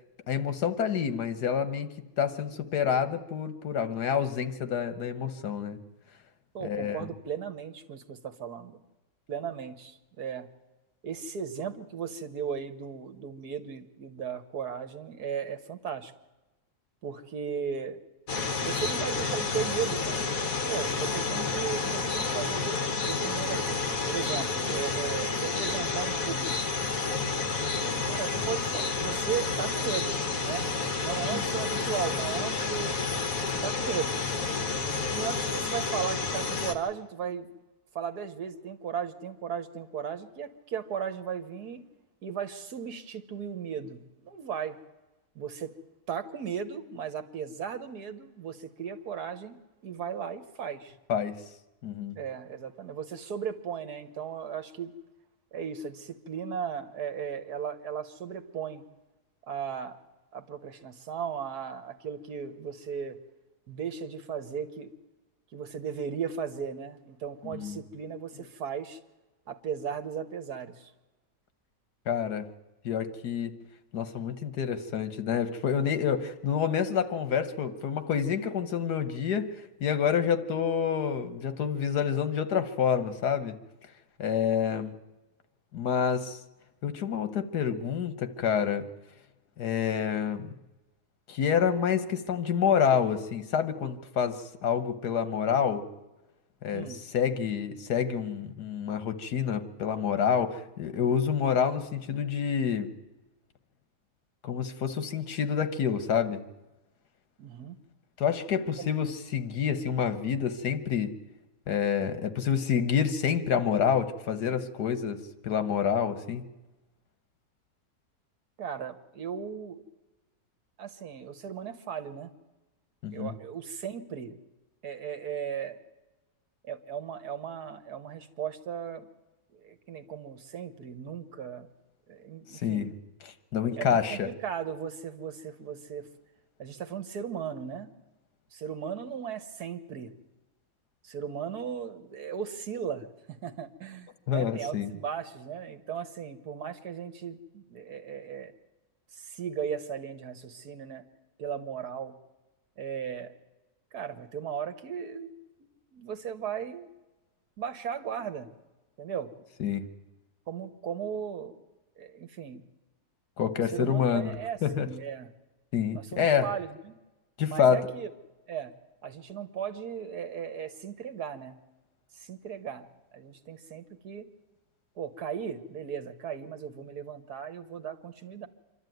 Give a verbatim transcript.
A emoção tá ali, mas ela meio que tá sendo superada por, por algo, não é a ausência da, da emoção, né? Bom, eu concordo plenamente com isso que você está falando. Plenamente. É, esse exemplo que você deu aí do, do medo e, e da coragem é, é fantástico. Porque você não vai deixar de ter medo. Pô, você tem que fazer. Por exemplo, vou apresentar um pouco isso. Você está com medo, né? Não é o seu habitual, não é o seu. Você está com medo. Não é que você vai falar que está com coragem, tu vai falar dez vezes, tenho coragem, tenho coragem, tenho coragem, que a, que a coragem vai vir e vai substituir o medo. Não vai. Você tá com medo, mas apesar do medo, você cria coragem e vai lá e faz. Faz. Uhum. É, exatamente. Você sobrepõe, né? Então, eu acho que é isso. A disciplina, é, é, ela, ela sobrepõe a, a procrastinação, a, aquilo que você deixa de fazer que, que você deveria fazer, né? Então, com a disciplina, você faz apesar dos apesares. Cara, pior que... Nossa, muito interessante, né? Tipo, eu nem, eu, no começo da conversa foi, foi uma coisinha que aconteceu no meu dia e agora eu já tô, já tô visualizando de outra forma, sabe? É, mas eu tinha uma outra pergunta, cara, é, que era mais questão de moral, assim, sabe quando tu faz algo pela moral? É, Hum, segue, segue um- uma rotina pela moral. Eu uso moral no sentido de como se fosse o sentido daquilo, sabe? uhum. Tu acha que é possível seguir assim uma vida sempre é, é possível seguir sempre a moral, tipo fazer as coisas pela moral, assim? Cara, eu... Assim, o ser humano é falho, né? Eu, Uhum. eu sempre... É, é, é, é é uma, é uma, é uma resposta é que nem como sempre, nunca, é, enfim. Sim, não É muito encaixa. complicado você, você, você... A gente está falando de ser humano, né? O ser humano não é sempre. O ser humano é, oscila, né? Ah, Tem altos e sim. baixos, né? Então, assim, por mais que a gente é, é, é, siga aí essa linha de raciocínio, né? Pela moral, é, cara, vai ter uma hora que você vai baixar a guarda, entendeu? Sim. Como, como, é, enfim, o Qualquer ser ser humano humano. é, é assim, é. Nós Sim. somos falhos, É, né? de Mas é fato. aquilo, é, a gente não pode é, é, é, se entregar, né? Se entregar. A gente tem sempre que, pô, cair, beleza, cair, mas eu vou me levantar e eu vou dar continuidade.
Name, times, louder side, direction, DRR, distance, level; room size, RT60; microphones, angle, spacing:
voice 1, 0.3-1.9 2.2-5.8 6.6-7.1 31.3-31.4 51.1-51.4 51.8-52.2 67.4-67.8 72.1-72.5 72.9-73.6 73.9-79.5 79.8-83.6 84.2-85.0 85.7-86.4 86.8-88.9 89.6-90.5 91.3-95.9 96.6-102.9 104.4-106.4 108.2-111.1 111.7-115.2 115.4-116.5 123.0-123.3 132.5-132.9 133.2-134.3 144.3-144.9 159.6-159.9 163.4-164.3 164.6-164.9 165.7-166.5 167.4-167.9, left 7 dB, 80° left, 11 dB, 1.7 m, -28 dB
voice 2, 6.5-8.8 9.3-10.5 11.0-16.1 17.0-18.0 18.6-20.3 20.7-22.8 23.0-23.8 24.1-26.7 28.1-33.0 33.4-34.2 35.1-37.5 38.0-41.8 42.2-44.8 45.4-45.7 46.1-51.0 52.2-54.9 55.5-58.8 59.5-60.0 60.3-63.2 63.7-64.9 65.5-69.0 69.5-70.9 96.7-97.0 107.4-107.8 108.8-108.9 118.6-119.8 120.8-122.3 123.1-124.4 124.8-125.8 126.6-129.1 129.5-131.7 132.1-132.9 133.8-136.1 136.6-137.9 138.5-140.1 141.0-148.5 149.1-151.0 151.4-152.1 152.8-153.3 153.9-155.3 155.6-156.9 157.6-158.5 159.0-159.3 160.5-161.6 162.0-162.7 163.7-165.3 165.9-167.0 167.5-168.1 168.5-168.7 169.0-171.6 172.2-174.3 175.0-178.5, right 7 dB, 75° right, 9 dB, 1.8 m, -36 dB
sound 1, 18.3-36.7, left 4 dB, 60° left, 1.9 m, -30 dB
26.0 x 12.5 x 9.3 m, 1.1 s
omnidirectional pair, 1.7 m